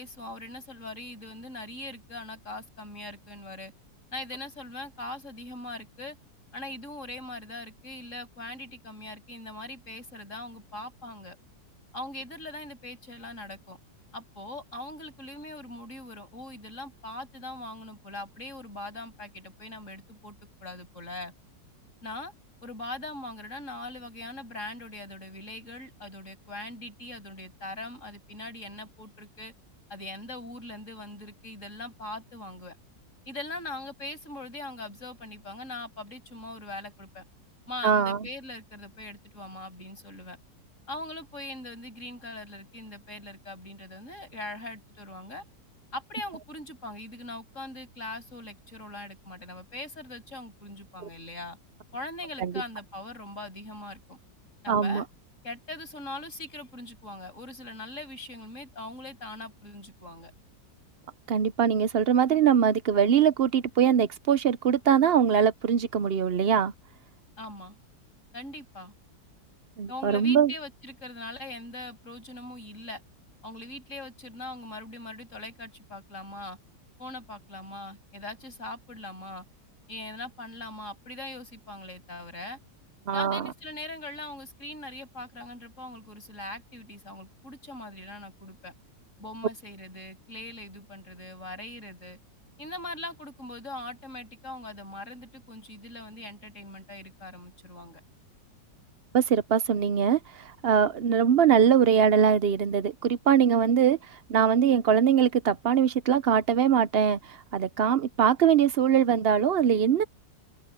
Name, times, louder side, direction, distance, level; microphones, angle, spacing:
voice 1, 0.0-3.7 4.1-6.2 6.5-11.4 11.9-13.8 14.1-21.3 22.0-22.3 22.6-29.5 29.9-32.8 33.3-37.2 37.7-40.4 40.9-45.4 45.9-51.6 51.9-54.2 54.6-55.1 55.4-60.3 67.4-67.8 68.3-68.9 69.9-73.0 73.4-76.6 77.0-79.4 79.9-82.6 83.1-88.7 89.2-92.2 92.6-98.0, left 2 dB, 40° left, 7.7 m, -41 dB
voice 2, 37.8-38.2 52.4-52.5 54.7-55.0 61.3-66.7 69.8-70.5 83.1-83.5 99.1-104.0 104.3-110.0, right 8 dB, 75° right, 0.5 m, -22 dB
omnidirectional pair, 1.9 m